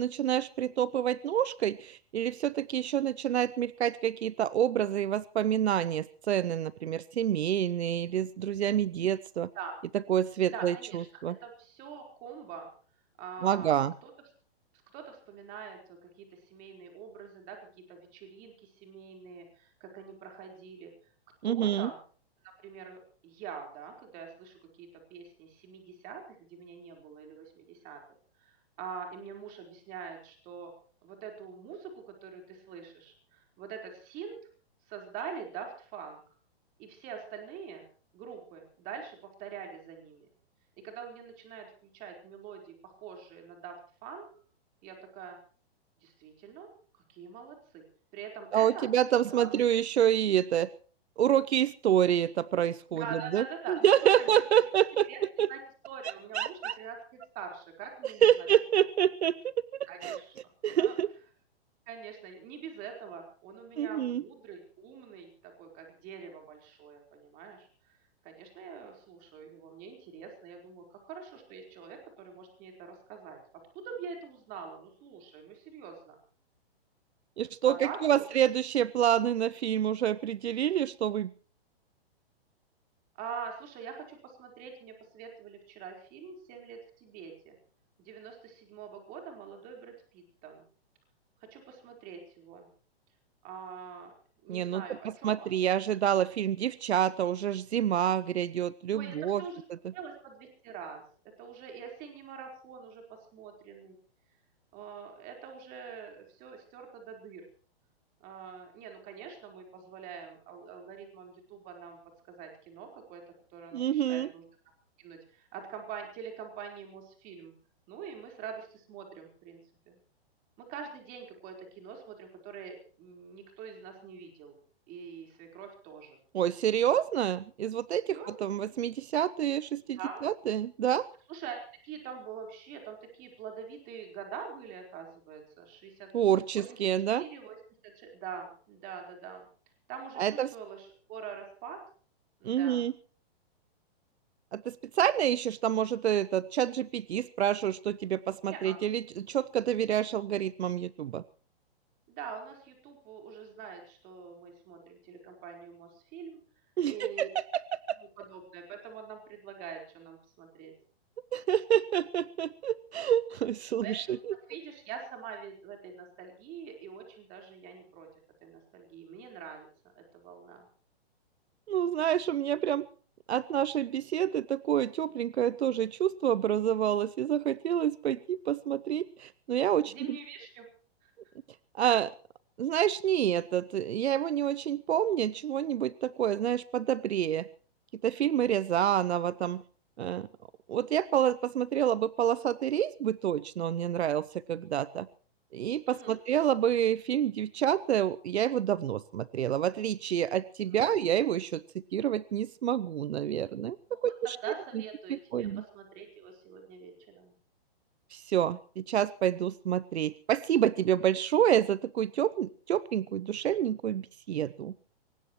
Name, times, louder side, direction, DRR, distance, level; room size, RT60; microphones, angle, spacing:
voice 1, 0.0-9.5 10.1-11.4 13.4-13.9 21.4-21.9 48.5-50.7 51.2-55.1 55.4-55.5 56.3-56.7 58.2-59.5 60.0-60.2 60.6-61.1 63.8-64.2 77.4-81.3 94.5-94.8 95.2-99.4 113.7-114.3 126.3-131.1 136.1-137.2 140.2-140.5 142.4-142.9 144.5-151.2 156.8-158.0 161.3-164.3 171.7-172.9 173.3-180.2 181.8-182.1 182.6-187.5 188.0-189.6 190.0-190.3 190.7-195.1 195.5-201.6 201.9-203.8 204.0-204.4 205.1-205.6 208.1-214.7, right 10 dB, 85° right, 20 dB, 0.7 m, -28 dB
voice 2, 10.5-12.7 13.2-14.1 14.9-20.9 21.4-22.0 22.4-28.0 28.4-30.7 31.0-34.4 34.9-36.2 36.8-37.8 38.1-40.3 40.8-44.2 44.8-45.4 46.0-46.7 47.1-47.8 48.1-48.9 49.3-49.5 52.9-54.4 55.1-55.2 55.5-55.6 55.9-58.5 58.8-58.9 59.9-60.3 60.7-60.9 61.9-67.9 68.2-73.4 73.7-76.2 77.6-78.3 83.2-87.6 88.0-90.6 91.5-92.7 93.4-94.1 94.4-95.6 98.9-99.6 99.9-101.0 101.4-104.0 104.7-107.4 108.2-112.0 112.3-113.2 113.5-114.4 115.0-117.5 117.9-119.6 119.9-120.0 120.6-124.6 124.9-126.2 128.1-128.3 128.7-128.8 129.9-130.3 131.3-136.1 136.5-136.8 137.2-137.6 137.8-139.5 139.9-141.8 142.4-142.9 148.5-148.8 152.1-156.4 156.8-157.3 158.0-160.7 163.8-164.2 164.5-168.1 168.4-169.7 170.0-170.7 179.5-179.6 179.9-180.7 181.0-181.1 181.8-182.0 195.9-196.2 200.7-200.8 203.9-207.3, right 7 dB, 25° right, 2 dB, 4.5 m, -44 dB
23.5 x 18.5 x 3.1 m, 0.42 s
hypercardioid pair, 155°, 32 cm